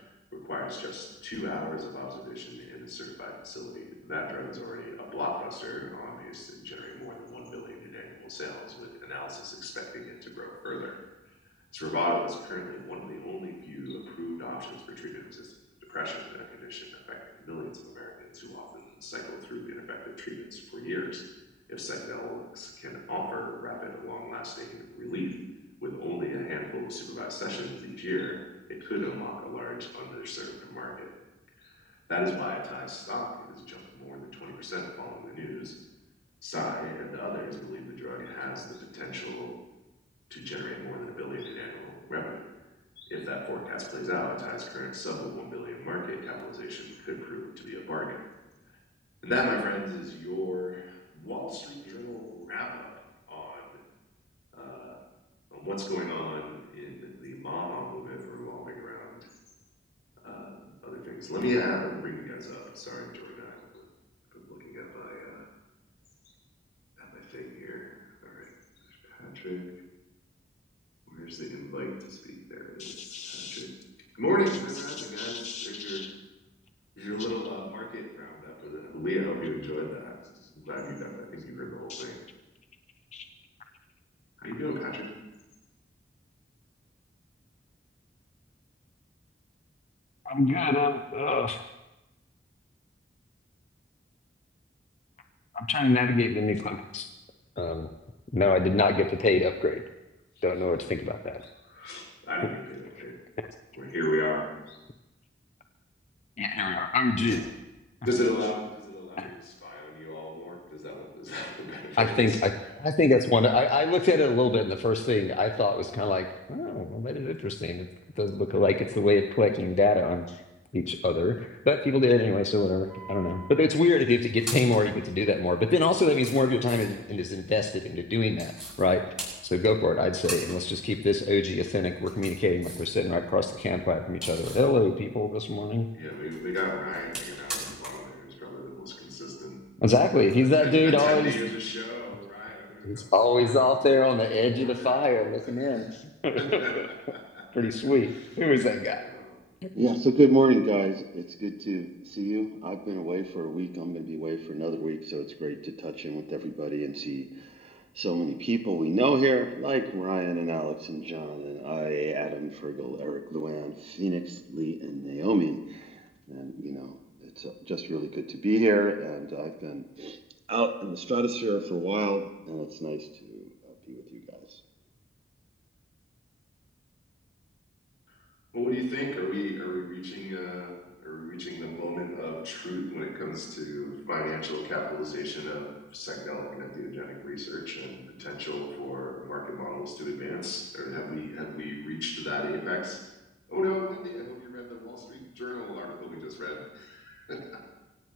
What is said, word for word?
requires just two hours of observation in a certified facility. That drug is already a blockbuster on pace to generate more than one billion dollars in annual sales, with analysis expecting it to grow further. Spravato is currently one of the only few approved options for treatment-resistant depression, a condition affecting millions of Americans who often cycle through ineffective treatments for years. If psychedelics can offer rapid and long-lasting relief with only a handful of supervised sessions each year, it could unlock a large underserved market. That is why Atai's stock has jumped more than twenty percent following the news. Sai and others believe the drug has the potential to generate more than a billion in annual revenue. If that forecast plays out, Atai's current sub one billion market capitalization could prove to be a bargain. And that, my friends, is your Wall Street Journal wrap-up on, uh, on what's going on in the MAHA movement revolving around uh, other things. Let me uh, bring you guys up. Sorry, Jordan, I'm looking at my, uh, at my thing here. All right, there's Patrick. Where's the invite to speak? There it is, Patrick. Good morning, guys. There's your, your little uh, market roundup with it. Leah, I hope you enjoyed that. I'm glad you got that. I think you heard the whole thing. How you doing, Patrick? I'm good. I'm, uh, I'm trying to navigate the new Clemens. Um, no, I did not get the paid upgrade. Don't know what to think about that. I didn't get the upgrade. Well, here we are. Yeah, here we are. O G. Does it allow? I think I, I think that's one. I, I looked at it a little bit, and the first thing I thought was kind of like, oh, well, that is interesting. It does look like it's the way of collecting data on each other, but people did it anyway, so whatever. I don't know. But it's weird if you have to get pay more, you get to do that more. But then also that means more of your time is, is invested into doing that, right? So go for it, I'd say, and let's just keep this O G authentic. We're communicating like we're sitting right across the campfire from each other. Hello, people, this morning. Yeah, we, we got Ryan hanging out as well. He's probably the most consistent. Exactly. He's that dude always. He's always off there on the edge of the fire, looking in. Pretty sweet. Who is that guy? Yeah, so good morning, guys. It's good to see you. I've been away for a week. I'm going to be away for another week, so it's great to touch in with everybody and see so many people we know here, like Ryan and Alex and John and I, Adam Fergal, Eric Luan, Phoenix, Lee, and Naomi. And, you know, it's just really good to be here, and I've been out in the stratosphere for a while, and it's nice to uh, be with you guys. Well, what do you think? Are we are we reaching uh, are we reaching the moment of truth when it comes to financial capitalization of psychedelic and entheogenic research and potential for market models to advance? Or have we have we reached that apex? Oh no, Wendy, I hope you read the Wall Street Journal article we just read.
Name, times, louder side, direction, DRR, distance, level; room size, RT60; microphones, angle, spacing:
voice 1, 0.3-11.0 11.7-15.5 15.9-21.2 21.7-25.3 25.8-28.4 28.7-31.1 31.6-35.7 36.4-39.5 40.3-42.5 43.0-48.2 49.2-52.9 53.3-53.8 54.5-55.0 55.5-59.3 60.2-60.6 60.8-63.8 64.3-65.5 67.0-68.5 68.8-69.6 71.1-73.7 74.1-76.1 77.0-80.1 80.5-82.2 84.4-85.1 97.6-97.7 100.4-100.5 101.4-103.1 103.7-104.8 107.2-107.4 108.0-112.4 135.9-139.6 140.1-143.7 144.5-145.9 146.3-146.7 147.1-147.7 148.0-148.2 149.0-149.3 178.5-180.7 181.0-193.0 193.5-197.4, left 1 dB, 80° left, -3 dB, 5.5 m, -36 dB
voice 2, 72.8-73.6 75.0-76.1 81.9-82.0 83.1-83.3 90.3-91.6 95.5-97.1 97.6-97.9 98.3-99.8 100.4-101.4 106.4-107.5 109.2-109.3 112.0-112.5 112.8-117.9 118.2-120.4 120.7-128.5 128.8-129.0 129.5-135.9 139.8-141.3 142.8-146.8 147.5-148.1 148.4-149.0 149.6-149.7, left 3 dB, 40° left, 6 dB, 0.6 m, -25 dB
sound 1, 122.9-123.5 124.2-124.9 125.6-125.7 126.0-127.1 128.3-128.8 129.2-129.8 130.1-130.6 130.9-131.0 131.8-132.9 133.3-134.7 136.1-138.1 138.3-138.4 140.2-140.3, right 1 dB, 5° right, 6.3 m, -39 dB
voice 3, 149.7-166.0 166.3-170.2 170.5-174.4, right 1 dB, 35° right, 9 dB, 0.8 m, -29 dB
24.5 x 17.0 x 3.1 m, 1.0 s
head